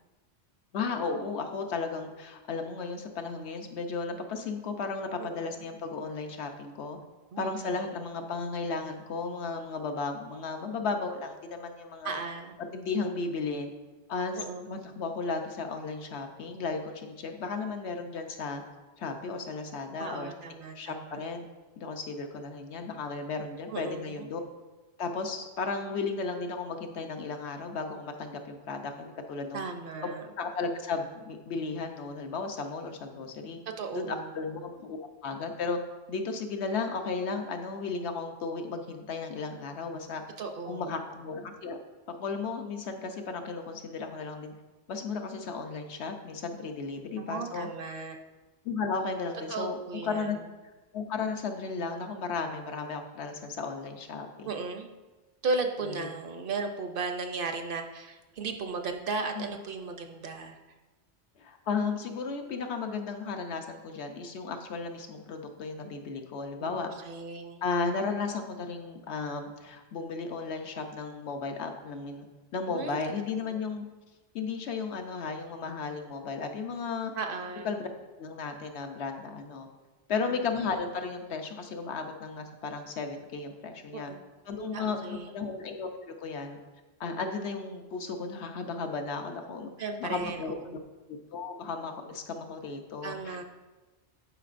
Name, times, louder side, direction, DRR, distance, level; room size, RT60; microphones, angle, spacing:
voice 1, 0.7-7.0 7.4-12.2 12.7-13.7 14.1-18.6 19.0-20.3 20.7-21.4 21.8-24.4 25.0-29.6 30.0-30.1 30.4-33.6 33.9-35.0 35.2-35.8 36.1-40.2 40.7-41.8 42.1-44.5 44.9-47.7 48.6-50.4 50.9-54.5 56.0-56.1 59.4-59.5 61.4-66.9 67.6-72.3 72.5-73.9 74.3-77.1 77.6-77.9 78.2-79.7 80.1-84.1 84.5-86.6 87.0-89.7 90.0-90.8 91.1-93.4, left 4 dB, 80° left, 5 dB, 1.0 m, -34 dB
voice 2, 5.2-5.7 7.3-8.1 12.0-12.6 14.3-14.8 20.0-21.2 23.7-24.3 29.5-30.2 33.8-34.3 40.4-41.0 47.2-48.2 49.5-50.3 54.4-54.9 55.4-60.6 66.6-67.6 72.7-73.2 73.5-73.6 77.1-77.7 83.9-84.2 84.7-85.3 89.8-90.8 93.0-93.4, right 4 dB, 60° right, 6 dB, 0.7 m, -36 dB
11.0 x 4.9 x 2.5 m, 1.2 s
omnidirectional pair, 1.1 m